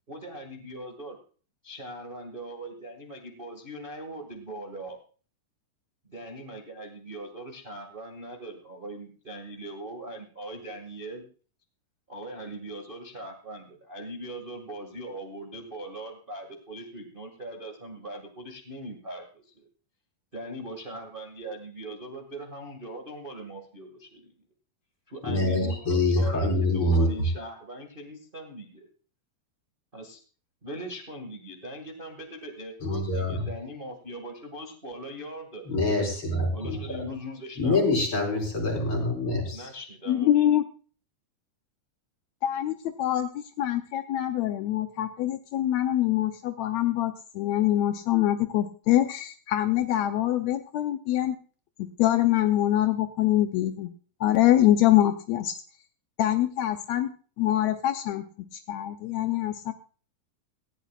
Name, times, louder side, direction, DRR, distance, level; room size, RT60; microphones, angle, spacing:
voice 1, 0.1-1.2 1.6-5.0 6.1-11.2 12.1-19.4 20.3-24.3 25.1-28.9 29.9-30.2 30.6-35.7 36.5-37.8 39.5-40.4, right 1 dB, 20° right, 3 dB, 1.4 m, -40 dB
voice 2, 25.2-27.1 32.8-33.5 35.7-36.9 37.6-39.7, left 2 dB, 40° left, 1 dB, 5.2 m, -25 dB
voice 3, 40.1-40.6 42.4-51.4 51.8-53.9 54.2-55.6 56.2-57.1 57.4-58.2 58.5-59.7, left 13 dB, 80° left, 7 dB, 1.6 m, -24 dB
18.5 x 15.5 x 2.4 m, 0.40 s
omnidirectional pair, 4.0 m